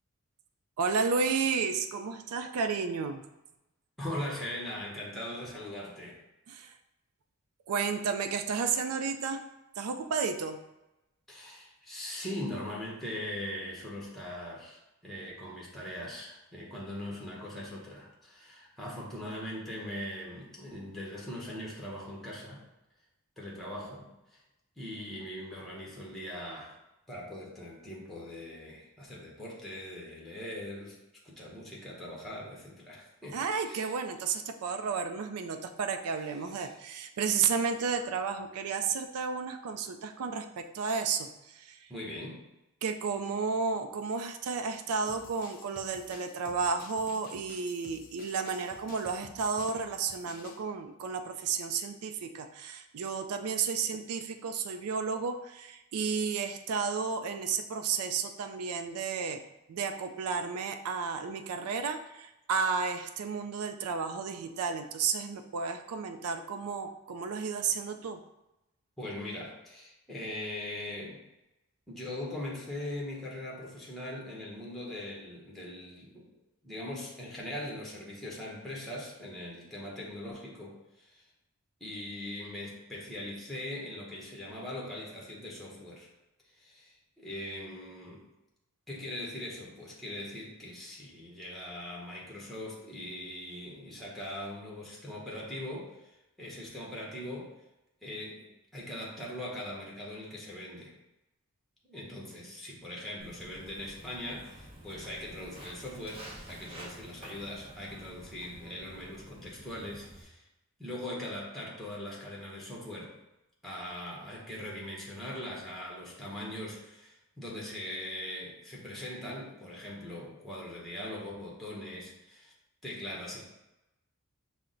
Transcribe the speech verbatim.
Hola Luis, ¿cómo estás, cariño? Hola Serena, encantado de saludarte. Cuéntame, ¿qué estás haciendo ahorita? ¿Estás ocupadito? Sí, normalmente suelo estar eh, con mis tareas, eh, cuando no es una cosa es otra. Afortunadamente, me, desde hace unos años trabajo en casa, teletrabajo, y me organizo el día para poder tener tiempo de hacer deporte, de leer, escuchar música, trabajar, etcétera. Ay, qué bueno, entonces te puedo robar unos minutos para que hablemos de precisamente de trabajo. Quería hacerte algunas consultas con respecto a eso, Muy bien. que cómo, cómo has esta- has estado con, con lo del teletrabajo y, y la manera como lo has estado relacionando con, con la profesión científica. Yo también soy científico, soy biólogo y he estado en ese proceso también de, de acoplarme a mi carrera a este mundo del trabajo digital. Entonces, ¿me puedes comentar cómo, cómo lo has ido haciendo tú? Pues mira, eh, yo comencé mi carrera profesional en el mundo del, del, digamos, en general de los servicios a empresas, en el tema tecnológico, y me especialicé en lo que se llamaba localización de software. Em, ¿Qué quiere decir eso? Pues quiere decir que si llega Microsoft y, y saca un nuevo sistema operativo, ese sistema operativo eh, hay que adaptarlo a cada mercado en el que se vende. Entonces, si por ejemplo se vende en España, pues hay que traducir el software, hay que traducir las ayudas, hay que traducir eh, los menús contextuales. Luego hay que adaptar todas las cadenas de software, a- hay que redimensionarlas a los tamaños donde se, se presentan, por ejemplo, cuadros de diálogo, botones, teclados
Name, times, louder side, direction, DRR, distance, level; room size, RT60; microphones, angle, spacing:
voice 1, 0.8-3.3 6.5-6.7 7.7-9.4 9.8-10.6 33.3-41.9 42.8-59.4 59.7-68.2, right 5 dB, 85° right, 6 dB, 0.4 m, -32 dB
voice 2, 4.0-6.2 11.3-22.6 23.4-24.4 24.8-26.7 27.1-31.0 31.2-33.9 36.6-36.8 41.9-42.4 69.0-71.2 71.9-76.3 76.6-81.2 81.8-86.1 86.6-88.3 88.9-97.5 98.0-98.5 98.7-100.9 101.9-110.4 110.8-113.1 113.6-122.5 122.8-123.4, left 1 dB, ahead, -4 dB, 0.8 m, -41 dB
sound 1, 45.1-50.6, left 4 dB, 40° left, 0.4 m, -52 dB
Walk footsteps, 103.2-110.2, right 1 dB, 25° right, 0.9 m, -49 dB
5.7 x 2.1 x 3.8 m, 0.95 s
head